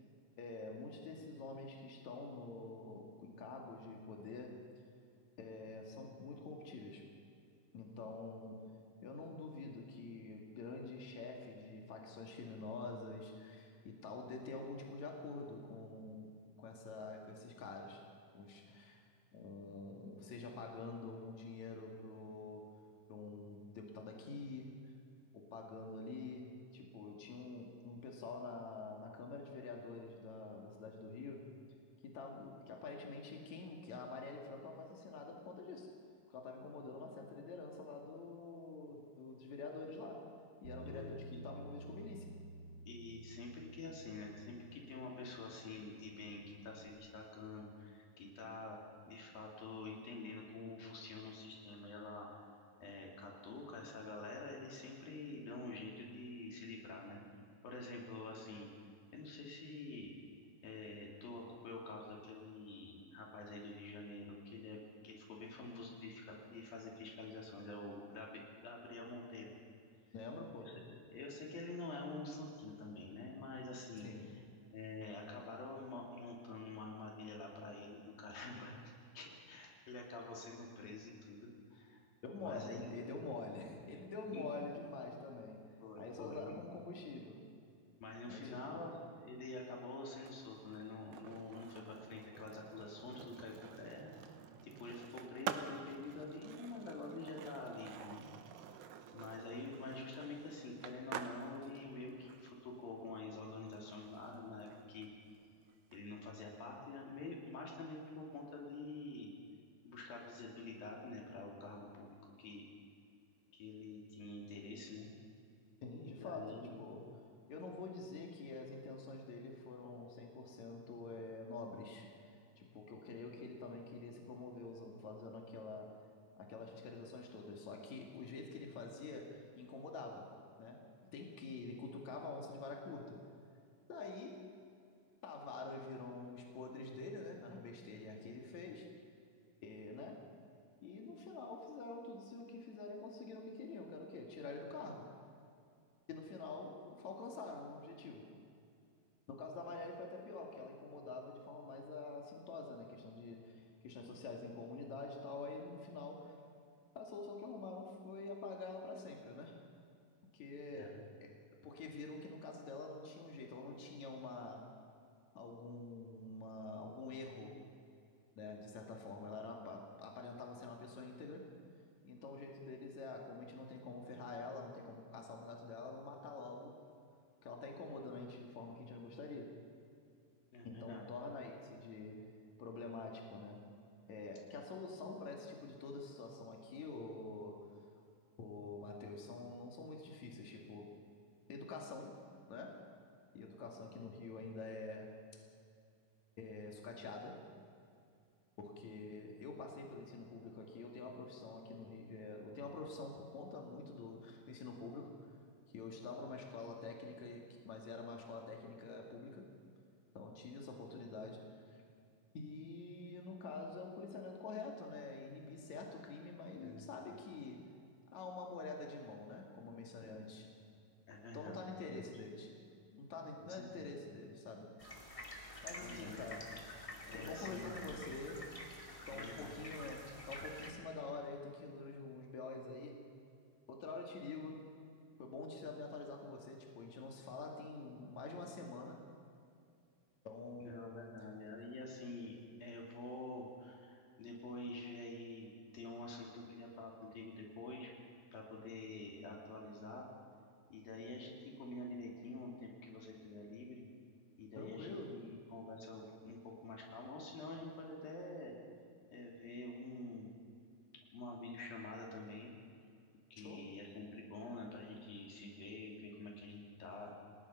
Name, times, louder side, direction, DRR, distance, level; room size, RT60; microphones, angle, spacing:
voice 1, 0.4-4.7 5.4-7.0 7.7-8.6 9.0-16.3 16.6-18.0 18.3-19.0 19.3-22.6 23.1-24.7 25.3-31.6 32.0-35.9 36.3-40.3 40.6-42.3 70.1-71.0 74.0-74.4 82.2-87.4 88.3-88.8 115.8-117.2 117.5-125.9 126.4-130.3 130.6-130.8 131.1-133.2 133.9-134.4 135.2-138.9 139.6-140.2 140.8-145.0 146.1-148.3 149.3-156.4 156.9-159.6 160.3-161.3 161.6-164.7 165.3-167.6 168.4-171.5 172.0-176.8 177.4-179.6 180.6-182.3 182.6-183.7 184.1-187.7 188.4-190.9 191.5-192.1 192.5-192.8 193.3-195.1 196.4-197.4 198.6-205.1 205.7-209.5 210.1-211.8 212.3-217.6 218.1-220.5 221.3-222.5 222.9-224.7 225.6-226.5 227.1-228.4 229.1-233.0 233.7-234.6 235.2-239.0 240.2-241.2 254.6-255.2 263.4-263.7, left 3 dB, 55° left, 1 dB, 3.4 m, -47 dB
Bass guitar, 40.6-46.9, right 1 dB, 35° right, 2.0 m, -53 dB
voice 2, 40.8-41.4 42.9-48.8 49.0-52.3 52.8-57.2 57.6-58.7 59.1-60.1 60.6-69.5 70.6-74.4 74.7-78.8 79.1-82.0 82.4-82.9 84.3-84.5 85.8-86.6 88.0-94.1 94.6-98.3 99.1-105.1 105.9-109.3 109.8-112.6 113.5-115.1 116.0-116.8 160.7-161.1 180.5-181.1 216.6-216.9 220.0-220.2 221.1-222.0 223.6-223.9 225.8-226.4 227.0-227.8 229.1-229.6 240.6-242.3 242.6-247.9 248.3-250.1 250.7-253.8 254.4-258.5 259.1-260.3 261.1-262.5 263.3-267.1, left 3 dB, 85° left, 0 dB, 4.8 m, -48 dB
Skateboard, 90.1-106.0, right 8 dB, 70° right, 2.3 m, -50 dB
sound 1, 224.8-230.7, left 1 dB, 10° left, 2.1 m, -49 dB
29.0 x 19.5 x 5.7 m, 2.4 s
omnidirectional pair, 4.0 m